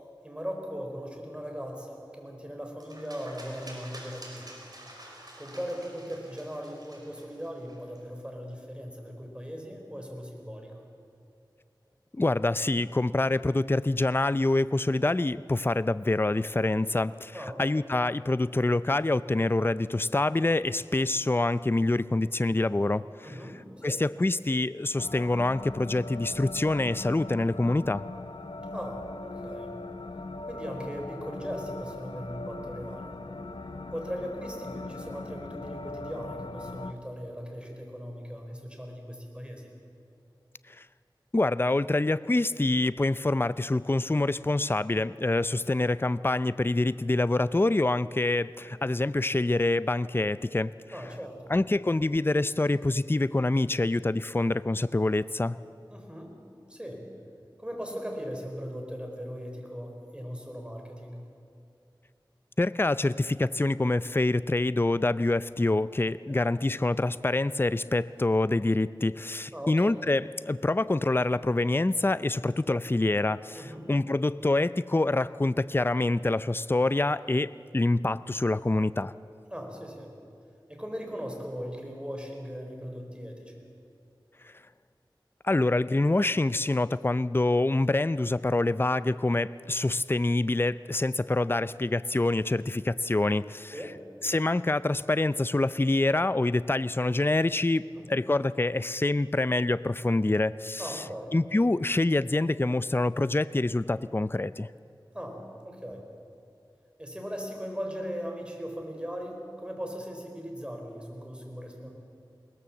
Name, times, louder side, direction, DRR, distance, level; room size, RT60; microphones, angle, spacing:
voice 1, 0.2-4.5 5.4-10.8 17.3-17.9 23.2-24.0 28.7-29.7 30.4-33.1 33.9-39.7 50.9-51.5 55.9-56.3 56.7-57.1 57.6-61.2 66.3-66.4 69.5-69.9 73.5-73.9 79.5-80.1 80.7-83.6 93.7-94.0 97.9-98.1 100.8-101.3 105.1-106.1 107.0-111.9, equal, 10° right, 2 dB, 4.4 m, -39 dB
Fish swimming away, 2.8-8.0, right 1 dB, 50° right, 5.1 m, -48 dB
voice 2, 12.1-23.4 23.8-28.0 41.3-50.7 51.5-55.6 62.6-79.1 85.4-93.7 94.2-101.0 101.3-104.7, left 2 dB, 25° left, 16 dB, 0.5 m, -26 dB
sound 1, 25.0-36.9, left 2 dB, 80° left, 0.9 m, -40 dB
22.0 x 19.0 x 7.2 m, 2.5 s
wide cardioid pair, 40°, 8 cm